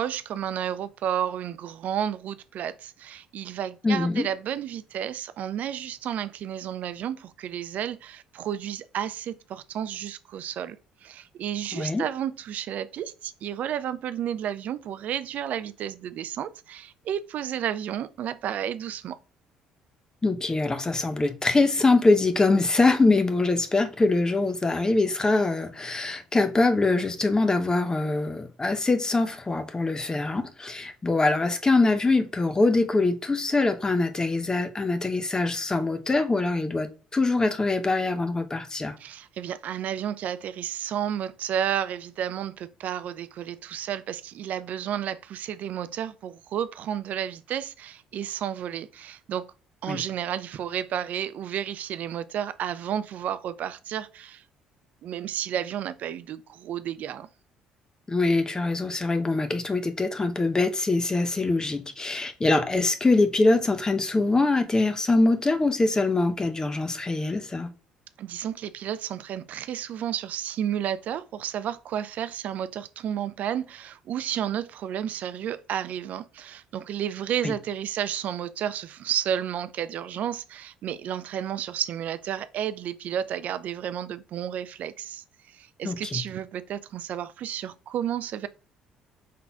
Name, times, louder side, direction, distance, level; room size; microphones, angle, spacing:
voice 1, 0.0-19.2 39.0-49.5 49.8-54.4 55.0-57.3 68.2-88.5, right 10 dB, 60° right, 0.3 m, -32 dB
voice 2, 3.8-4.3 11.7-12.0 20.2-38.9 49.9-50.0 58.1-67.7 77.4-77.5 85.8-86.2, left 3 dB, 20° left, 0.8 m, -23 dB
5.5 x 3.8 x 2.3 m
hypercardioid pair, 55°, 3 cm